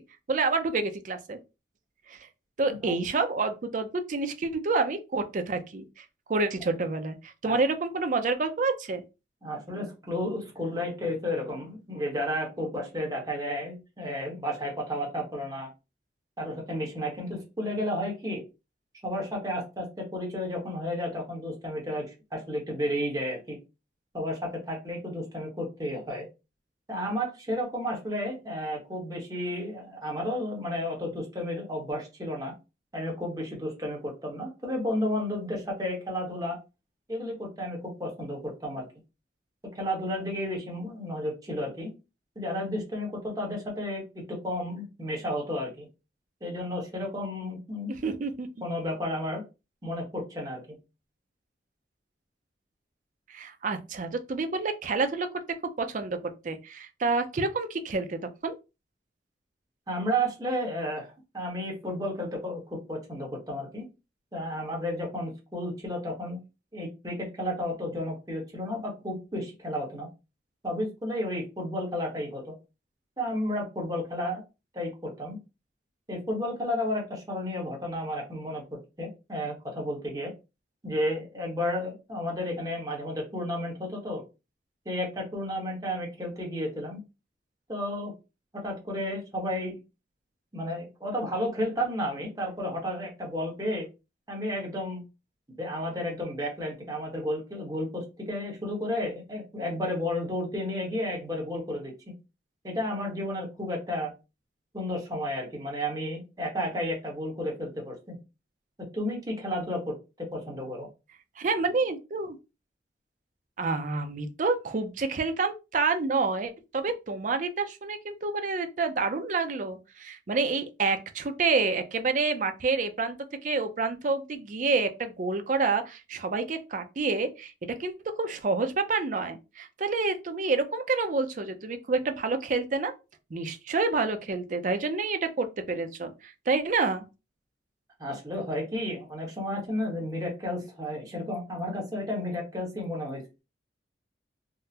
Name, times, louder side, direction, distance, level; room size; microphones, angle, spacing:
voice 1, 0.3-1.4 2.1-2.2 2.6-9.0 47.9-48.5 53.3-55.3 55.8-56.2 56.4-58.5 111.4-112.4 113.6-123.2 123.4-132.9 133.3-137.0, right 3 dB, 45° right, 0.5 m, -28 dB
voice 2, 9.4-15.7 16.4-18.4 19.0-22.0 22.3-23.6 24.1-26.3 26.9-32.5 32.9-36.6 37.1-38.8 39.7-41.9 42.3-45.9 46.4-47.9 48.6-49.4 49.8-50.8 59.9-63.8 64.3-66.4 66.7-70.1 70.6-72.5 73.2-74.4 74.7-75.4 76.1-78.6 79.0-80.3 80.8-84.2 84.8-87.0 87.7-88.1 88.5-89.8 90.5-93.9 94.3-95.0 95.5-101.9 102.6-104.1 104.7-108.2 108.9-110.9 138.0-143.2, left 1 dB, 20° right, 1.1 m, -32 dB
3.6 x 2.1 x 2.7 m
head